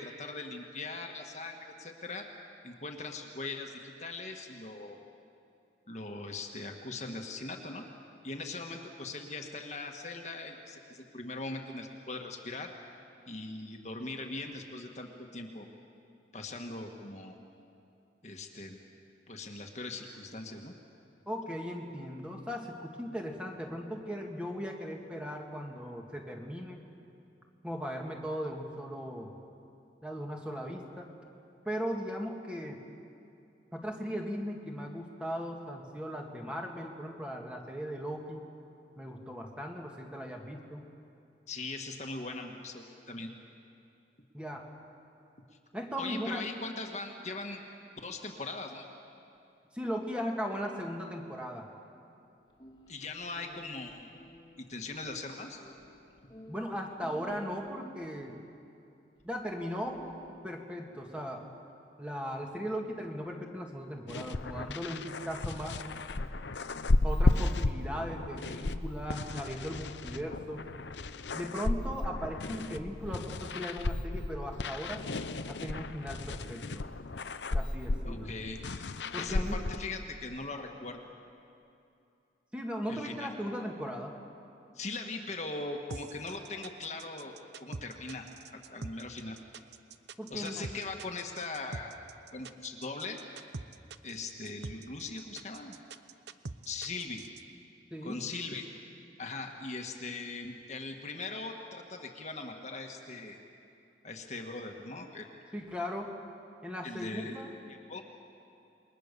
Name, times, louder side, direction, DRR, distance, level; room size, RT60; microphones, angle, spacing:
voice 1, 0.0-2.3 2.6-5.0 5.9-7.8 8.2-12.7 13.3-15.7 16.3-17.4 18.2-18.8 19.3-20.7 41.5-43.3 46.0-47.6 48.0-48.9 52.9-54.1 54.6-55.6 78.1-78.6 79.2-81.0 82.9-83.3 84.8-88.3 88.5-89.4 90.3-92.0 92.3-93.2 94.0-95.8 96.7-97.2 98.0-98.7 99.2-103.4 104.0-105.3 106.8-108.0, left 3 dB, 40° left, 2 dB, 1.7 m, -40 dB
voice 2, 21.3-26.8 27.6-29.3 30.0-31.1 31.6-32.8 33.7-38.5 39.0-40.8 44.3-44.6 45.7-46.5 49.7-51.7 56.5-58.4 59.2-60.0 60.4-61.4 62.0-65.8 67.0-70.6 71.3-75.0 75.5-76.9 77.5-78.3 79.1-79.6 82.5-84.2 90.2-90.6 97.9-98.2 105.5-106.1 106.6-107.5, equal, 5° right, 1 dB, 2.0 m, -38 dB
sound 1, 52.5-58.4 59.2-59.3 59.7-60.4, equal, 25° left, 2.1 m, -54 dB
sound 2, 64.1-79.8, left 2 dB, 80° left, 0.8 m, -33 dB
sound 3, 85.9-97.4, right 3 dB, 70° right, 0.7 m, -43 dB
28.5 x 22.0 x 6.9 m, 2.6 s
head